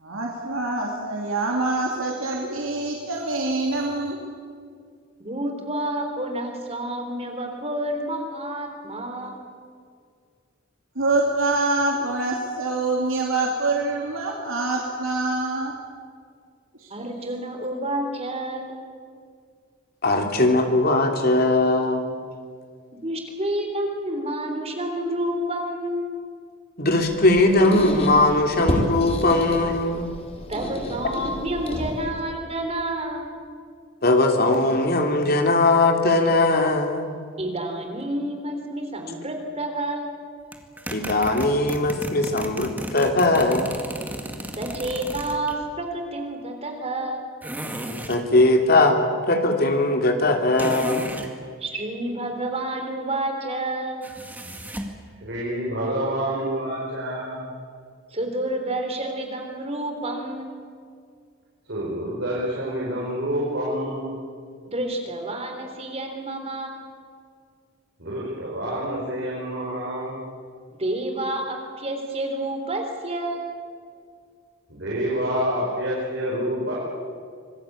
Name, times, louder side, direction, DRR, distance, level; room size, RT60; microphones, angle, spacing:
voice 1, 0.0-4.2 10.9-15.7 16.8-17.1, right 2 dB, 80° right, -1 dB, 2.8 m, -25 dB
voice 2, 5.2-9.5 16.9-18.8 23.0-26.1 30.5-33.3 37.4-40.1 44.6-47.3 51.6-54.0 58.1-60.6 64.7-66.9 70.8-73.5, right 1 dB, 30° right, 4 dB, 3.5 m, -29 dB
voice 3, 20.0-22.1 26.8-30.1 34.0-37.1 40.9-43.7 48.1-49.0 49.2-51.2, left 2 dB, 50° left, 3 dB, 3.0 m, -20 dB
Squeak, 27.1-32.3, equal, 30° left, 4.0 m, -30 dB
sound 1, 40.5-45.6 47.4-48.2 50.6-51.3 54.0-55.0, right 1 dB, 10° right, 2.0 m, -34 dB
voice 4, 55.2-57.5 61.7-64.1 68.0-70.2 74.7-76.7, equal, 60° right, -4 dB, 5.3 m, -27 dB
26.5 x 20.0 x 8.7 m, 2.1 s
head